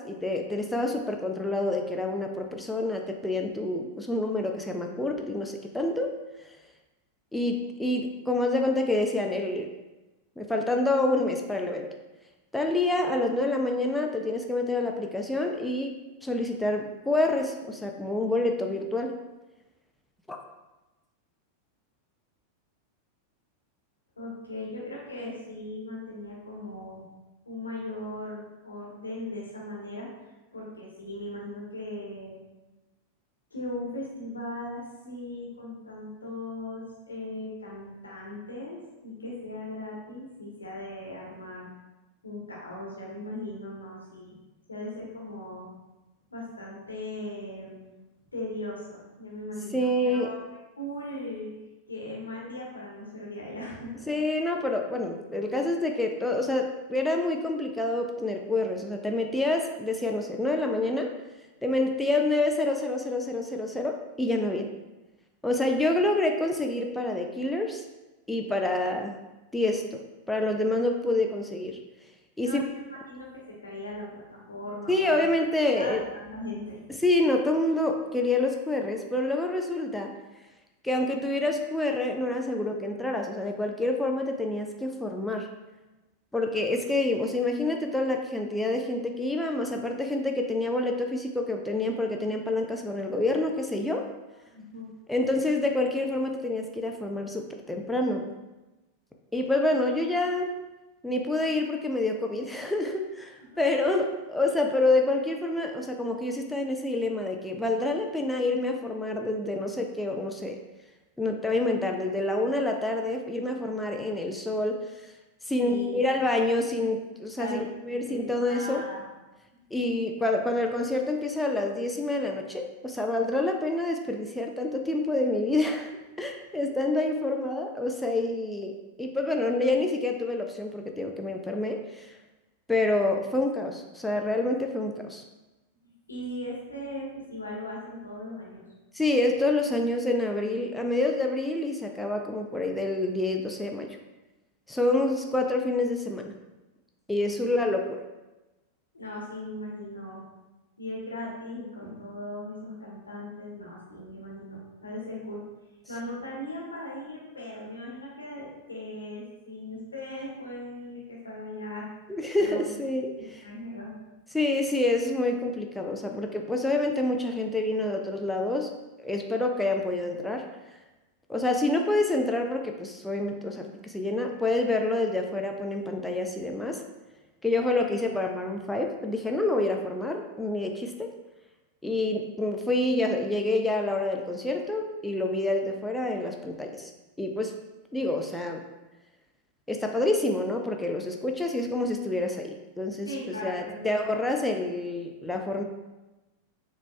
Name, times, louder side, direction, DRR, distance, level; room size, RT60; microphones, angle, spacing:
voice 1, 0.0-6.1 7.3-9.7 10.4-11.9 12.5-16.0 16.2-19.1 20.3-20.4 49.7-50.3 54.1-61.1 61.6-64.7 65.4-67.8 68.3-69.2 69.5-70.0 70.3-71.8 72.4-72.6 74.9-76.0 77.0-80.1 80.8-85.5 86.3-94.1 95.1-98.3 99.3-100.5 101.0-110.6 111.2-114.8 115.5-118.8 119.7-125.9 126.2-132.1 132.7-135.2 138.9-143.9 144.7-146.3 147.1-148.0 162.1-163.4 164.3-168.7 169.0-170.4 171.3-176.8 177.4-181.1 181.8-186.9 187.2-187.5 187.9-188.6 189.7-195.6, left 2 dB, 5° left, 2 dB, 0.4 m, -27 dB
voice 2, 24.2-27.0 27.4-30.1 30.5-32.4 33.5-41.7 42.2-44.4 44.7-45.7 46.3-47.8 48.3-50.4 50.8-51.5 51.9-53.9 72.4-75.3 75.7-76.8 94.5-94.9 103.5-103.6 115.6-115.9 117.4-117.7 118.1-119.1 135.8-138.6 147.4-147.5 148.9-150.2 150.8-155.4 155.9-161.9 162.4-162.7 163.1-164.0 193.0-194.1, left 1 dB, 80° left, -3 dB, 1.2 m, -38 dB
7.2 x 3.3 x 2.2 m, 1.1 s
figure-of-eight pair, 90°, 0 cm